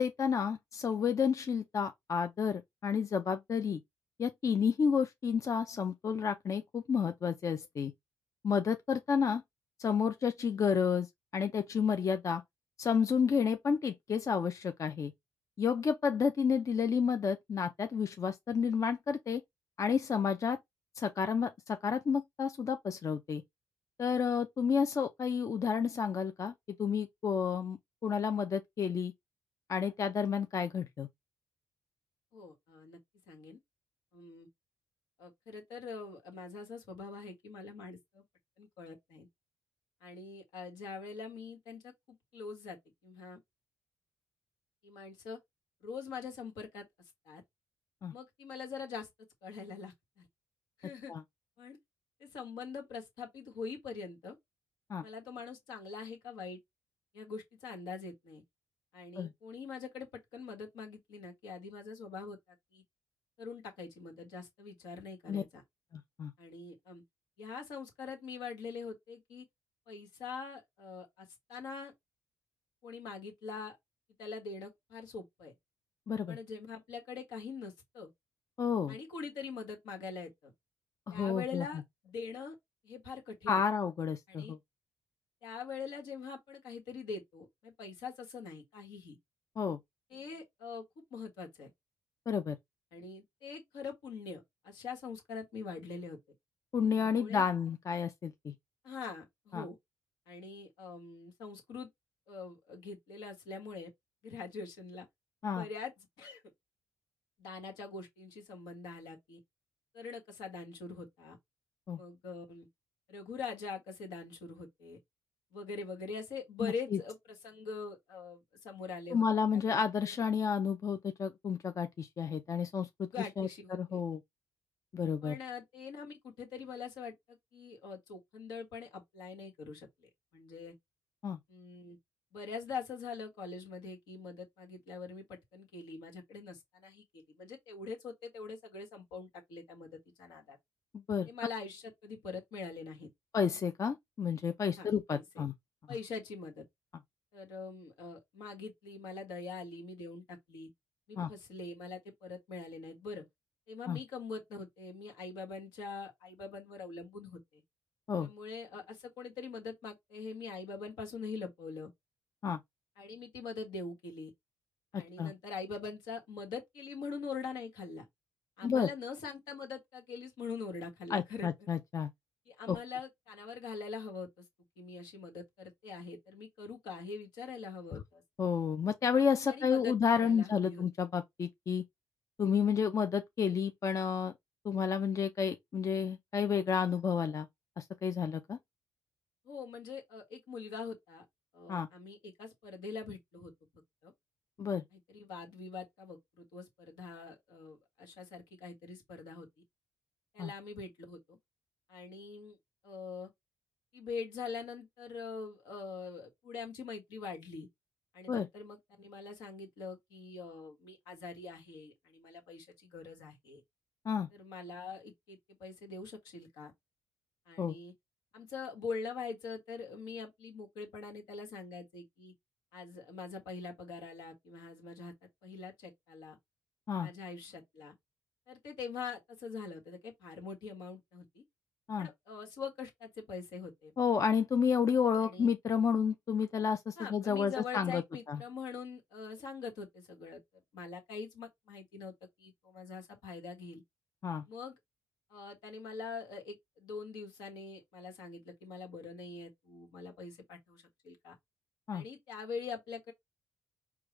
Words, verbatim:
देताना संवेदनशीलता, आदर आणि जबाबदारी या तिन्ही गोष्टींचा समतोल राखणे खूप महत्त्वाचे असते. मदत करताना समोरच्याची गरज आणि त्याची मर्यादा समजून घेणे पण तितकेच आवश्यक आहे. योग्य पद्धतीने दिलेली मदत नात्यात विश्वास तर निर्माण करते आणि समाजात सकाराम सकारात्मकता सुद्धा पसरवते. तर अ, तुम्ही असं काही उदाहरण सांगाल का, की तुम्ही को कोणाला मदत केली आणि त्या दरम्यान काय घडलं? हो, अ, नक्की सांगेन. अं, अ, खरं तर अ, माझा असा स्वभाव आहे, की मला माणसं पटकन कळत नाहीत आणि अ, ज्यावेळेला मी त्यांच्या खूप क्लोज जाते किंवा ती माणसं रोज माझ्या संपर्कात असतात, हां. मग ती मला जरा जास्तच कळायला लागतात. अच्छा. पण ते संबंध प्रस्थापित होईपर्यंत हां. मला तो माणूस चांगला आहे का वाईट या गोष्टीचा अंदाज येत नाही. आणि बरं. कोणीही माझ्याकडे पटकन मदत मागितली ना, की आधी माझा स्वभाव होता, की करून टाकायची मदत, जास्त विचार नाही नाही. करायचा. हां, हां. आणि अं, ह्या संस्कारात मी वाढलेले होते, की पैसा अ, असताना कोणी मागितला, की त्याला देणं फार सोपं आहे. बरोबर. पण जेव्हा आपल्याकडे काही नसतं हो. आणि कुणीतरी मदत मागायला येतं, हो, हो, त्यावेळेला हो. देणं हे फार कठीण आहे. फार अवघड असतं. आणि हो. त्यावेळेला जेव्हा आपण काहीतरी देतो, म्हणजे पैसाच असं नाही, काहीही. हो. ते अ, खूप महत्वाचं आहे. बरोबर. आणि ते खरं पुण्य, अशा संस्कारात मी वाढलेले होते. पुण्य आणि त्यामुळे दान काय असेल ते. हां, हां. हो. आणि अं, संस्कृत अ, घेतलेलं असल्यामुळे ग्रॅज्युएशनला हां. बऱ्याच दानाच्या गोष्टींशी संबंध आला, की कर्ण कसा दानशूर होता. हो. मग अ, रघुराजा कसे दानशूर होते, वगैरे, वगैरे असे बरेच अ, नक्कीच. प्रसंग अ, समोर आले होते. तुम्हाला म्हणजे त्यावेळेला आदर्श आणि अनुभव त्याच्या तुमच्या गाठीशी आहेत आणि संस्कृत विषयात गाठीशी तर होते. हो. बरोबर. पण अ, ते ना मी कुठेतरी मला असं वाटतं, की अ, चोखंदळपणे अप्लाय नाही करू शकले. म्हणजे हां. अं, बऱ्याचदा असं झालं कॉलेजमध्ये, की मदत मागितल्यावर मी पटकन केली. माझ्याकडे नसतानाही केली. म्हणजे तेवढेच होते तेवढे सगळे संपवून टाकले त्या मदतीच्या नादात. बरं. ते मला आयुष्यात कधी परत मिळाले नाहीत. पैसे का? म्हणजे पैसे हां, रूपात? पैसे. हां, हां, पैशाची मदत. हां, तर अं, अ, मागितली, मला दया आली, मी देऊन टाकली. मी हां, फसले, मला ते परत मिळाले नाहीत. बरं, तेव्हा हां. मी कमवत नव्हते. मी आई-बाबांच्या आई-बाबांवर अवलंबून होते. हो. त्यामुळे अ, असं कोणीतरी मदत मागतंय हे मी आई-बाबांपासूनही लपवलं हां. आणि मी ती मदत देऊ केली. आणि अच्छा. नंतर आई-बाबांचा मदत केली म्हणून ओरडा नाही खाल्ला. बरं. आम्हाला न सांगता मदत का केलीस म्हणून ओरडा खाल्ला खरं अच्छा, तर. अच्छा, अच्छा. की ओके. आम्हाला कानावर घालायला हवं होतंस तू, की मी अशी मदत करते आहे, तर मी करू का? हे विचारायला हवं होतंस. हो. मग त्यावेळी असं आणि काही मदत उदाहरण करायला झालं हवी तुमच्या होती. बाबतीत, की तुम्ही म्हणजे मदत केली, पण अ, तुम्हाला म्हणजे काही म्हणजे काही वेगळा अनुभव आला, असं काही झालं का? हो, म्हणजे अ, एक मुलगा होता. अ, हां. आम्ही एका स्पर्धेला भेटलो होतो फक्त. बरं. काहीतरी वादविवाद का वक्तृत्व स्पर्धा अ, अशासारखी काहीतरी स्पर्धा होती. हां. त्याला आम्ही भेटलो होतो आणि अ, ती भेट झाल्यानंतर अ, अ, पुढे आमची मैत्री वाढली आणि बरं. नंतर मग त्यांनी मला सांगितलं, की अ, मी आजारी आहे आणि मला पैशाची गरज आहे. हां. तर मला इतके-इतके पैसे देऊ शकशील का? हो. आणि आमचं बोलणं व्हायचं, तर मी आपली मोकळेपणाने त्याला सांगायचे, की आज माझा पहिला पगार आला किंवा आज माझ्या हातात पहिला चेक आला, हां, माझ्या आयुष्यातला. तर ते तेव्हा तसं झालं होतं. तर काही फार मोठी अमाउंट नव्हती. पण हां. अ, स्वकष्टाचे पैसे होते. हो आणि तुम्ही एवढी ओळख, आणि मित्र म्हणून तुम्ही त्याला असं हां, सगळं पण मी जवळचं जवळचा एक सांगत होता. मित्र म्हणून अ, सांगत होते सगळं. तर मला काहीच मग माहिती नव्हतं, की तो माझा असा फायदा घेईल. हां. मग अ, त्याने मला अ, एक दोन दिवसाने मला सांगितलं, की "मला बरं नाहीये, तू मला पैसे पाठवू शकशील का?" हां. आणि त्यावेळी आपल्याकडे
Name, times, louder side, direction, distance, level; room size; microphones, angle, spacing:
voice 1, 0.0-3.8 4.2-7.9 8.4-9.4 9.8-11.1 11.3-12.4 12.8-15.1 15.6-19.4 19.8-20.6 21.0-23.4 24.0-27.8 28.0-29.1 29.7-31.1 48.0-48.1 51.1-51.2 54.9-55.0 59.2-59.3 65.3-65.4 66.2-66.3 76.1-76.4 78.6-79.0 81.1-81.7 83.5-84.6 89.6-89.8 92.3-92.6 96.7-98.5 99.5-99.7 105.4-105.7 111.9-112.0 116.6-117.0 119.1-124.2 124.9-125.4 131.2-131.4 140.9-141.3 143.3-145.5 151.2-151.3 153.9-154.0 158.1-158.3 162.4-162.6 164.9-165.3 168.6-168.9 171.1-172.1 172.7-172.8 178.4-181.8 182.4-184.3 184.6-187.5 187.8-188.6 191.7-191.9 194.6-194.8 200.4-200.5 208.3-208.5 214.1-214.3 217.6-217.8 226.9-227.1 231.9-232.1 234.0-238.0 238.3-238.4 244.2-244.4 251.9-252.0, left 6 dB, 50° left, 0.6 m, -31 dB
voice 2, 32.3-33.0 33.3-33.6 34.1-34.5 35.2-38.2 38.6-39.3 40.0-42.8 43.0-43.4 44.8-45.4 45.8-46.8 47.2-47.4 48.1-49.1 49.4-50.3 50.8-51.1 51.6-51.8 52.2-54.4 55.0-56.6 57.1-58.4 58.9-62.4 62.7-62.8 63.4-65.6 66.4-67.0 67.4-69.4 69.9-71.9 72.8-73.8 74.2-75.5 76.3-78.1 78.9-80.5 81.1-82.5 82.8-83.6 84.3-84.5 85.4-89.2 90.1-90.8 91.1-91.7 92.9-96.2 97.0-97.4 98.8-99.7 100.3-101.9 102.3-103.9 104.2-105.0 105.5-105.9 106.2-106.4 107.4-109.4 109.9-111.4 111.9-112.7 113.1-115.0 115.5-117.2 117.4-119.2 119.7-119.8 123.1-124.0 125.2-130.7 131.5-132.0 132.3-135.2 135.5-140.6 141.3-143.1 144.8-145.4 145.9-146.6 147.3-150.7 151.1-153.2 153.7-157.6 158.2-161.9 163.0-164.3 164.9-168.0 168.6-171.7 172.5-174.4 174.8-178.2 179.5-180.8 189.4-191.2 191.5-193.5 194.0-194.1 194.9-199.5 200.3-201.4 201.9-202.6 202.8-203.3 203.9-207.7 208.1-213.6 214.3-216.7 217.5-217.9 218.3-222.3 222.7-225.1 225.4-226.4 227.0-227.9 228.5-231.4 232.0-233.9 235.2-235.5 237.0-240.4 240.7-242.1 242.4-243.8 244.5-244.7 245.3-251.4 251.9-253.1, left 5 dB, 80° left, 1.5 m, -44 dB
4.6 x 2.4 x 3.2 m
supercardioid pair, 55°, 7 cm